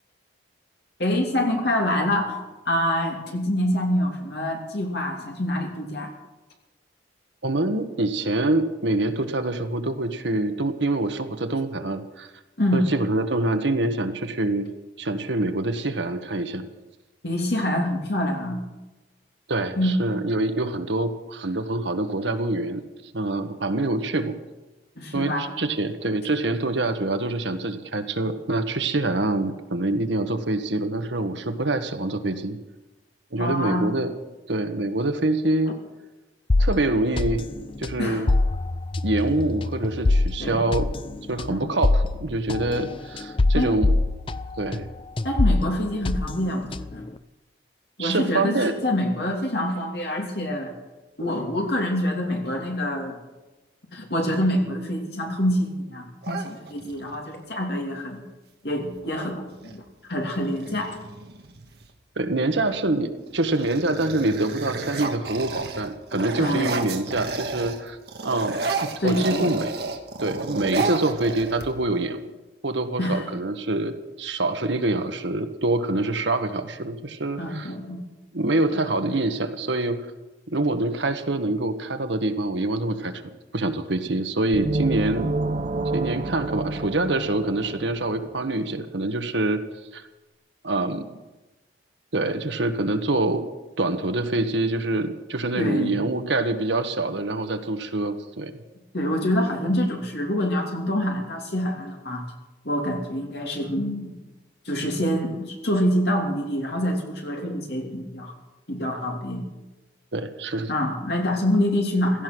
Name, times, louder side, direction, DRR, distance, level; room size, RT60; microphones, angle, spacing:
voice 1, 1.0-2.4 2.6-6.1 12.6-12.9 17.2-18.6 19.8-20.0 25.0-25.5 33.4-33.9 38.0-38.3 40.4-40.7 41.5-41.7 43.5-43.7 45.2-47.0 48.0-50.7 51.2-53.2 53.9-58.2 58.6-59.8 60.1-61.0 66.4-66.8 69.0-69.5 73.0-73.3 77.4-78.0 78.7-78.8 95.5-96.0 98.9-102.3 102.6-104.1 104.6-108.3 108.7-109.5 110.7-112.2, left 1 dB, 60° left, 1 dB, 2.9 m, -26 dB
voice 2, 7.4-12.3 12.7-14.7 15.0-16.7 19.5-22.8 23.1-24.3 25.1-32.6 33.3-34.1 34.5-35.7 36.6-37.4 37.8-38.3 39.0-40.9 41.3-43.9 44.6-44.9 48.0-48.7 62.2-68.0 68.2-69.7 70.2-72.3 72.6-77.7 78.3-80.0 80.5-83.1 83.5-85.4 85.9-89.6 89.9-90.0 90.6-91.0 92.1-93.4 93.8-98.5 110.1-110.7, right 2 dB, 70° right, 8 dB, 1.3 m, -25 dB
sound 1, 36.5-44.9 45.2-47.1, left 2 dB, 30° left, 0.4 m, -24 dB
sound 2, 56.2-57.2 58.9-59.0 59.3-59.8 60.4-61.9 62.5-62.9 63.3-67.8 68.1-72.0, right 3 dB, 55° right, 1.5 m, -32 dB
sound 3, 84.5-88.3, right 2 dB, 40° right, 0.7 m, -29 dB
16.0 x 14.5 x 6.1 m, 1.1 s
head